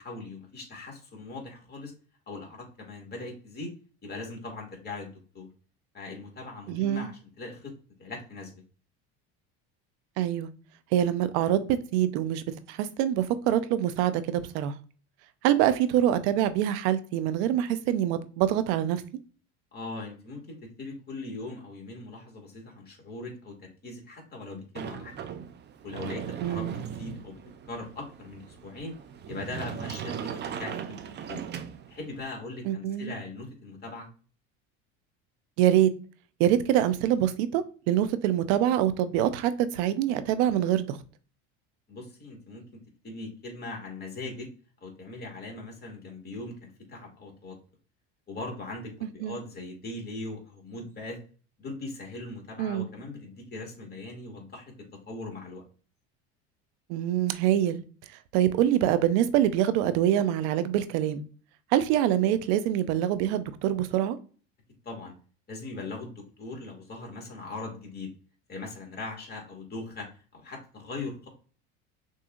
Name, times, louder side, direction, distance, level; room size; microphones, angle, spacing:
voice 1, 0.0-1.9 2.3-3.7 4.0-5.5 5.9-7.7 8.0-8.6 19.7-25.2 25.8-27.4 27.6-28.9 29.3-31.4 31.9-34.1 41.9-42.6 43.0-44.5 44.8-47.6 48.3-51.2 51.6-54.6 55.1-55.6 64.8-65.1 65.5-68.1 68.5-70.1 70.3-71.3, left 2 dB, 30° left, 2.2 m, -40 dB
voice 2, 6.7-7.1 10.2-10.5 10.9-14.7 15.4-19.0 26.4-26.7 32.6-33.1 35.6-35.9 36.4-41.0 49.0-49.4 52.6-52.9 56.9-57.8 58.3-61.2 61.7-64.2, right 11 dB, 75° right, 0.7 m, -25 dB
Sliding door, 24.8-32.2, right 8 dB, 30° right, 0.5 m, -39 dB
6.3 x 2.7 x 2.4 m
supercardioid pair, 100°, 34 cm